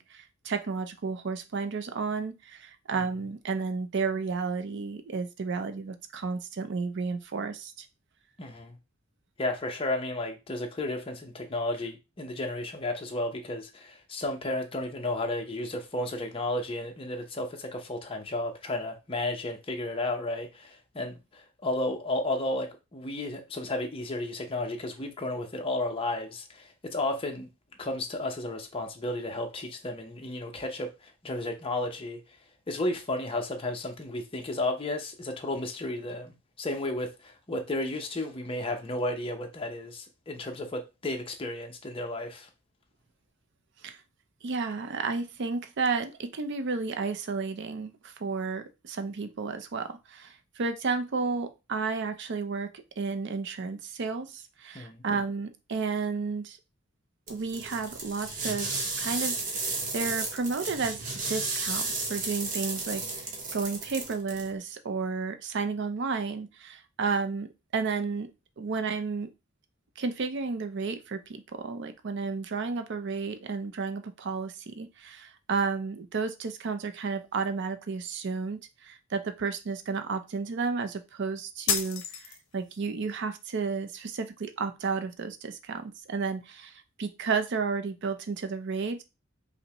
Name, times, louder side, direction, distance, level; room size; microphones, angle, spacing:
voice 1, 0.0-7.9 43.8-44.0 44.4-56.6 57.3-68.3 68.6-69.3 70.0-89.0, right 4 dB, 55° right, 0.5 m, -32 dB
voice 2, 8.4-8.8 9.4-27.5 27.8-32.2 32.7-42.5 54.7-55.0, left 2 dB, 25° left, 0.7 m, -33 dB
sound 1, 57.3-64.5, right 3 dB, 40° right, 0.9 m, -33 dB
sound 2, 81.7-82.7, left 6 dB, 60° left, 0.8 m, -30 dB
5.1 x 2.1 x 2.9 m
head